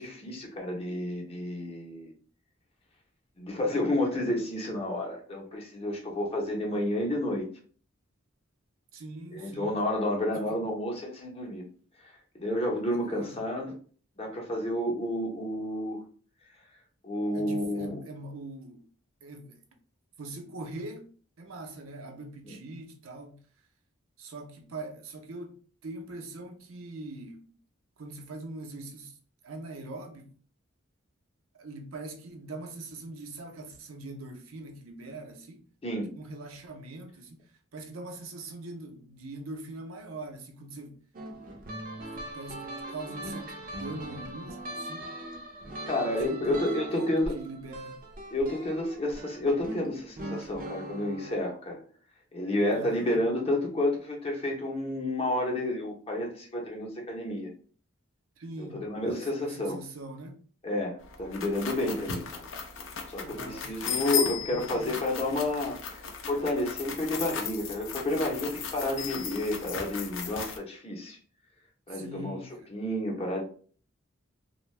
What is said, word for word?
difícil, cara, de, de, de fazer um outro exercício na hora. Então, eu preciso, eu acho que eu vou fazer de manhã e de noite. Sim, sim. Ou na hora do, na verdade, na hora do almoço e antes de dormir. E daí eu já durmo cansado, dá para fazer o... o, o, É, dif- é, o... é, o- é- você correr é massa, né? Abre apetite e tal. Só que, pa- só que eu tenho a impressão que quando você faz um exercício anaeróbico, ele parece que dá uma sensação de, sabe aquela sensação de endorfina que libera, assim? Tipo um Sim, relaxamento, assim. Parece que dá uma sensação de, endo- de endorfina maior, assim, quando você parece que causa um certo dor no músculo, assim. cara, Acho que eu, eu, tô, eu tô correndo que tendo... libera. Eu tô tendo essa, eu tô tendo essa sensação, cara, quando eu encerro, cara. Ele é, tá Aham. liberando tanto quanto que eu ter feito um- uma hora de, ou quarenta, cinquenta minutos de academia. Eu tô tendo Sim, a mesma essa, essa sensação. sensação, né? É, tá liberando bem também. Só que eu preciso, eu quero fazer para dar uma fortalecer e perder barriga, cara. Pra perder barriga tem que parar de beber, parar de, nossa, tá difícil. Parar de tomar um Sim, cara. chopinho, parar.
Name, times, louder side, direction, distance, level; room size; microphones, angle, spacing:
voice 1, 0.0-2.1 3.4-7.4 9.3-11.6 12.3-13.8 14.2-16.0 17.0-18.0 22.4-22.6 35.8-36.1 45.9-47.3 48.3-51.8 52.3-57.5 58.8-59.8 60.6-62.4 63.1-65.8 66.3-71.2 71.9-72.4 72.7-73.4, left 1 dB, 30° left, 0.7 m, -30 dB
voice 2, 8.9-9.8 10.3-10.6 12.9-13.4 17.3-18.9 19.2-19.6 20.2-21.1 21.4-23.4 24.2-25.6 25.8-27.6 28.0-29.2 29.4-30.3 31.5-35.6 36.2-37.4 37.7-41.0 42.1-45.1 46.1-48.0 52.7-53.3 58.4-60.4 63.2-64.2 64.4-65.0 71.9-72.7, right 2 dB, 90° right, 0.6 m, -42 dB
sound 1, 41.1-51.4, right 1 dB, 45° right, 0.5 m, -40 dB
sound 2, 61.0-70.6, left 6 dB, 65° left, 0.5 m, -36 dB
2.6 x 2.2 x 3.1 m
head